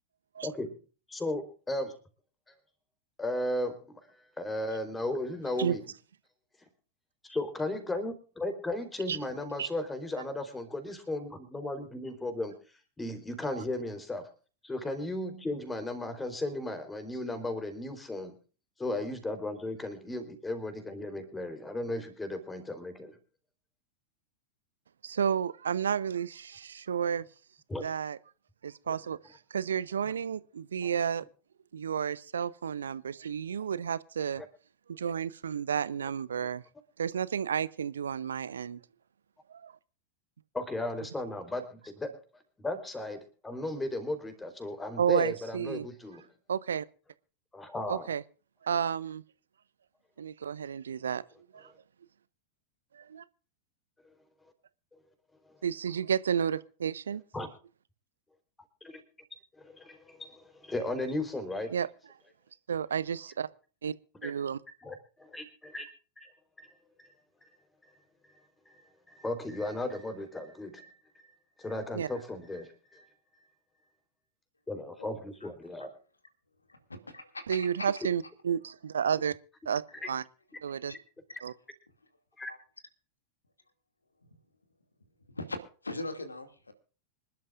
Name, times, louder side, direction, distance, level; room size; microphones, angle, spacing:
voice 1, 0.4-0.7 1.1-2.0 3.2-5.8 7.2-12.5 13.0-14.3 14.6-18.3 18.8-23.1 27.7-27.8 28.9-29.0 30.8-30.9 34.4-34.5 40.5-42.2 42.6-46.2 47.5-48.1 57.3-57.5 58.8-59.0 59.6-61.7 64.2-64.3 64.8-65.9 66.2-66.3 66.6-66.7 67.0-67.1 67.4-67.5 67.8-67.9 68.2-68.4 68.7-71.3 71.6-73.1 73.3-73.5 74.7-75.9 80.0-80.1 82.4-82.5, left 1 dB, 10° left, 3.7 m, -35 dB
voice 2, 25.0-27.2 27.8-28.2 28.6-31.2 31.7-34.4 34.9-36.6 37.0-38.8 39.5-39.7 45.0-45.9 46.5-46.9 47.9-48.2 48.6-49.2 50.2-51.2 51.5-51.7 52.9-53.2 55.6-57.2 61.7-61.9 62.7-63.5 63.8-63.9 64.2-64.6 71.9-72.1 77.5-79.3 79.7-79.8 80.1-80.2 80.6-80.9 81.4-81.5, right 8 dB, 70° right, 0.6 m, -31 dB
voice 3, 75.4-75.9 76.7-77.9 82.5-82.6 85.3-85.6 85.8-86.7, left 2 dB, 80° left, 2.4 m, -40 dB
26.0 x 12.0 x 2.5 m
figure-of-eight pair, 90°, 0 cm